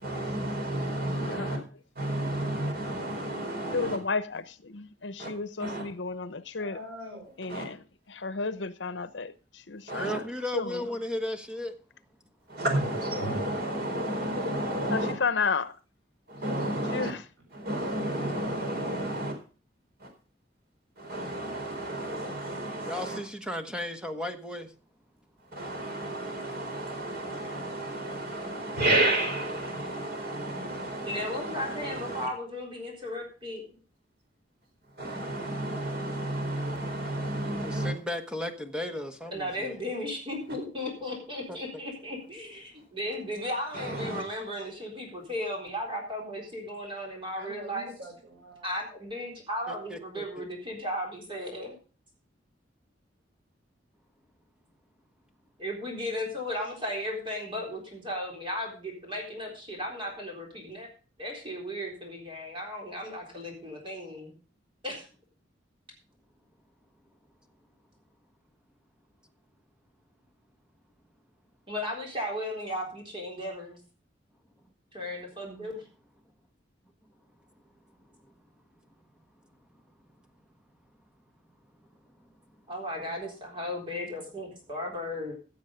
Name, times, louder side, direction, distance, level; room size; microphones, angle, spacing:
voice 1, 0.0-1.6 2.0-4.0 5.2-5.3 5.6-5.8 7.5-7.7 9.9-10.2 12.5-15.1 16.3-17.1 17.5-19.3 21.0-23.2 25.5-32.3 35.0-37.9 43.7-44.2, right 1 dB, 55° right, 4.2 m, -31 dB
voice 2, 1.2-1.6 3.7-6.8 7.4-10.2 10.5-10.8 14.9-15.7 16.9-17.2, left 4 dB, 70° left, 0.9 m, -32 dB
voice 3, 6.6-7.3 47.3-48.7, equal, 85° right, 4.5 m, -44 dB
voice 4, 10.0-11.7 22.8-24.7 37.5-39.8 41.5-41.6 49.7-50.5, left 1 dB, 5° right, 1.2 m, -35 dB
voice 5, 31.1-33.7 39.3-47.9 48.6-51.8 55.6-60.9 61.2-64.3 64.8-65.1 71.7-73.8 74.9-75.8 82.7-85.3, left 1 dB, 30° right, 4.0 m, -35 dB
15.5 x 7.4 x 5.1 m
head